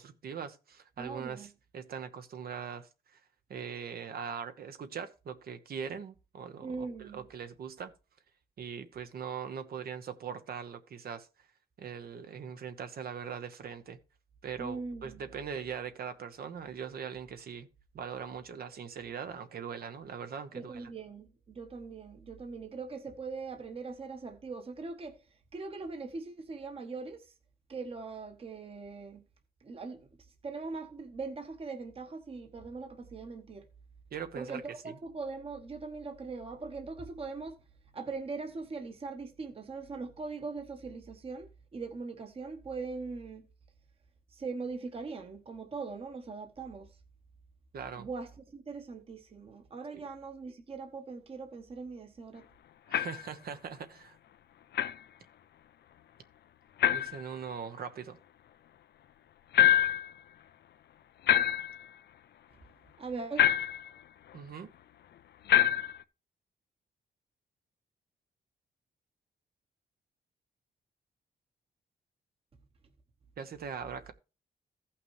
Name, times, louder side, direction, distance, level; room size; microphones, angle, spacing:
voice 1, 0.0-3.2 3.5-7.9 8.6-11.3 11.8-14.0 14.4-17.7 17.9-20.9 34.1-35.0 47.7-48.1 49.9-50.0 52.9-54.2 56.9-58.2 64.3-64.7 73.4-74.1, right 7 dB, 65° right, 1.0 m, -41 dB
voice 2, 1.0-1.5 6.6-7.2 14.6-15.2 20.5-25.2 25.5-27.3 27.7-29.2 29.6-30.0 30.4-33.6 34.3-37.6 37.9-43.4 44.3-46.9 48.0-52.4 63.0-63.5, right 4 dB, 35° right, 1.1 m, -41 dB
sound 1, 52.9-53.3 54.7-55.0 56.8-57.2 59.5-60.1 61.3-61.9 63.4-63.9 65.5-66.0, left 11 dB, 80° left, 0.6 m, -25 dB
15.5 x 5.8 x 3.2 m
wide cardioid pair, 160°, 17 cm